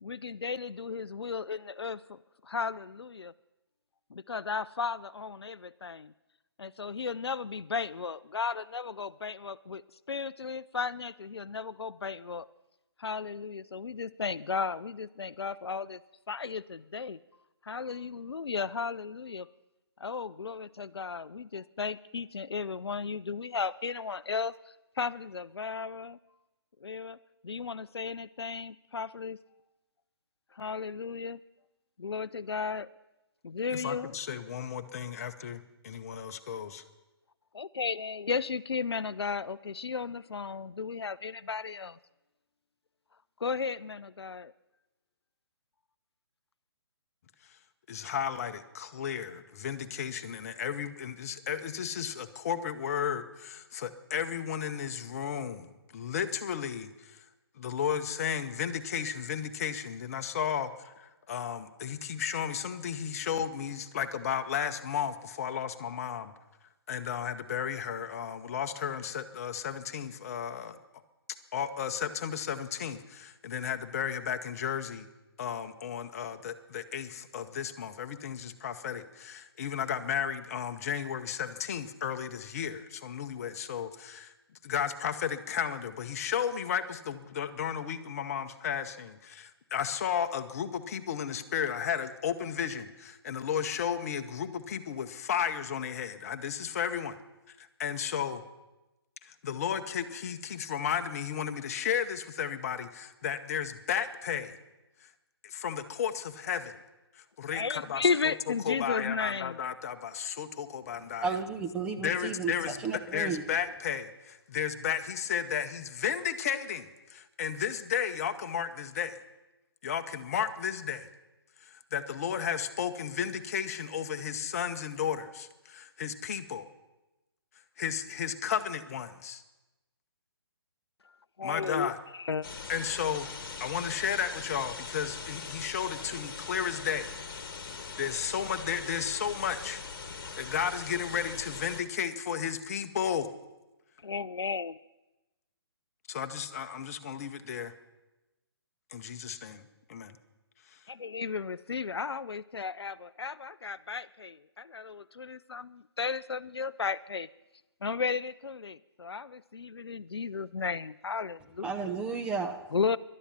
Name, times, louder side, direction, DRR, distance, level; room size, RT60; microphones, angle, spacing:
voice 1, 0.0-3.3 4.1-6.1 6.6-9.8 10.1-12.5 13.0-16.0 16.3-17.2 17.6-19.5 20.0-26.2 26.8-27.2 27.4-29.4 30.5-31.4 32.0-32.9 33.4-34.2 37.5-42.0 43.4-44.5 107.5-109.7 131.4-132.5 144.0-144.8 150.9-157.3 157.8-161.9 162.7-163.0, left 5 dB, 75° left, 17 dB, 0.4 m, -34 dB
voice 2, 33.7-36.8 47.9-57.1 57.6-66.3 66.9-70.8 71.5-75.1 75.4-84.3 84.6-97.2 97.6-98.4 99.2-104.5 105.4-106.8 107.4-108.3 108.6-111.4 112.0-119.2 119.8-121.1 121.7-126.7 127.8-129.4 131.4-132.0 132.7-133.3 133.6-137.1 138.0-139.8 140.3-143.3 146.1-147.7 148.9-149.6 149.9-150.2, left 8 dB, 35° left, 9 dB, 0.9 m, -33 dB
voice 3, 111.2-113.4 161.6-162.6, right 5 dB, 5° right, 3 dB, 0.5 m, -33 dB
sound 1, 132.4-141.8, left 5 dB, 55° left, 1.4 m, -41 dB
17.0 x 12.0 x 5.8 m, 1.0 s
figure-of-eight pair, 140°, 14 cm